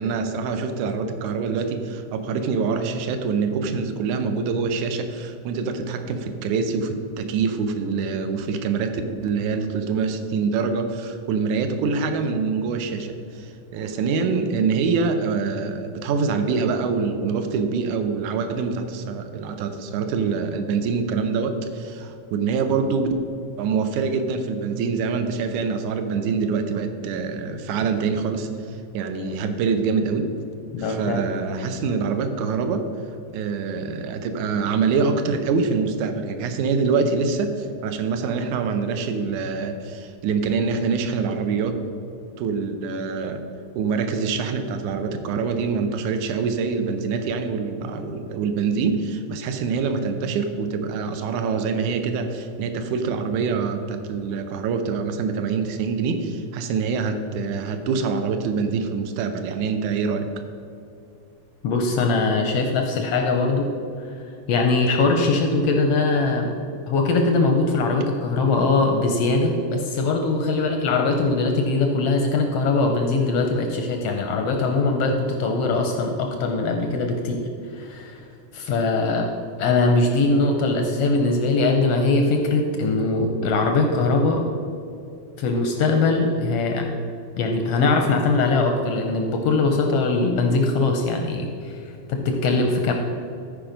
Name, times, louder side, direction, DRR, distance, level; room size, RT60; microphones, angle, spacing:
voice 1, 0.0-23.1 23.6-30.3 30.8-32.9 33.3-41.8 42.4-43.4 43.8-60.3, right 5 dB, 80° right, 7 dB, 2.1 m, -25 dB
voice 2, 30.7-31.3 61.6-63.7 64.1-64.2 64.5-66.5 66.9-78.3 78.5-79.3 79.6-84.5 85.4-86.9 87.4-91.8 92.1-92.9, left 3 dB, 80° left, 4 dB, 1.4 m, -21 dB
13.5 x 4.9 x 5.1 m, 2.6 s
omnidirectional pair, 3.5 m